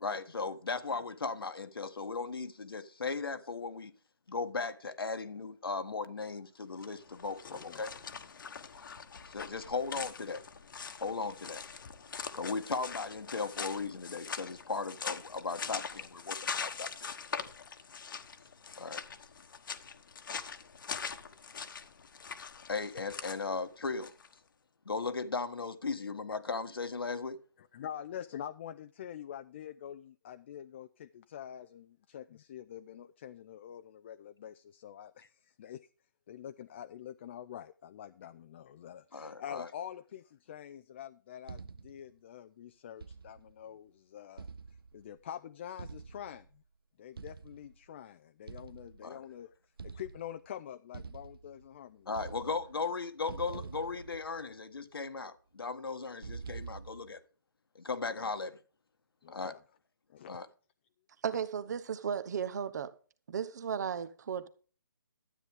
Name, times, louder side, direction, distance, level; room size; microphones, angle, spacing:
voice 1, 0.0-3.9 4.3-7.9 9.2-10.4 11.0-11.6 12.4-17.1 18.8-19.0 22.7-24.1 24.8-27.4 39.1-39.7 49.0-49.2 52.1-57.2 57.8-58.6 59.3-59.5 60.3-60.5, left 4 dB, 90° left, 1.4 m, -37 dB
sound 1, 6.7-24.3, left 6 dB, 65° left, 1.2 m, -42 dB
voice 2, 7.4-7.8 27.6-35.9 36.3-44.5 44.9-46.6 47.0-49.5 49.8-52.6 53.4-53.7 58.0-58.3 59.2-59.6 60.1-60.3, left 10 dB, 30° left, 0.4 m, -46 dB
sound 2, 41.5-42.1 43.0-43.6 44.4-45.2 45.8-46.6 47.2-47.8 48.5-49.2 49.8-50.5 50.9-51.8 52.1-52.9 53.3-54.8 56.2-57.2, right 5 dB, 80° right, 0.7 m, -46 dB
voice 3, 61.2-62.9 63.3-64.5, right 7 dB, 50° right, 1.0 m, -35 dB
12.5 x 9.2 x 3.5 m
hypercardioid pair, 160°, 12 cm